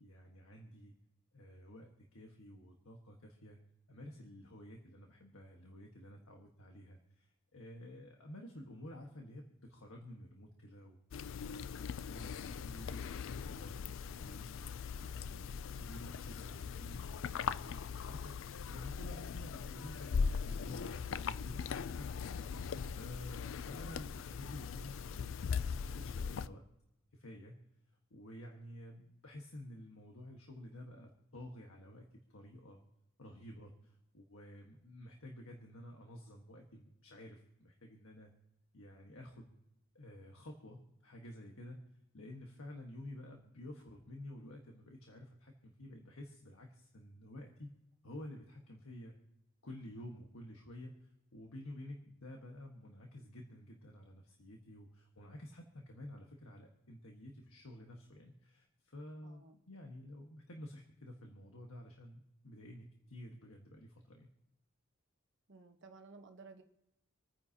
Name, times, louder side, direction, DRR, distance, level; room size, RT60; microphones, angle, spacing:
voice 1, 0.0-0.9 1.3-3.6 3.9-14.6 15.0-17.0 17.4-25.0 25.4-26.6 27.1-27.5 28.1-32.8 33.2-38.3 38.7-39.5 39.9-41.8 42.1-47.7 48.0-49.1 49.6-64.3, left 1 dB, 85° left, 1 dB, 1.5 m, -51 dB
sound 1, 11.1-26.5, left 6 dB, 65° left, 0.4 m, -40 dB
voice 2, 59.2-59.5 65.5-66.6, right 4 dB, 60° right, 5 dB, 1.2 m, -55 dB
27.5 x 9.6 x 2.9 m, 0.89 s
head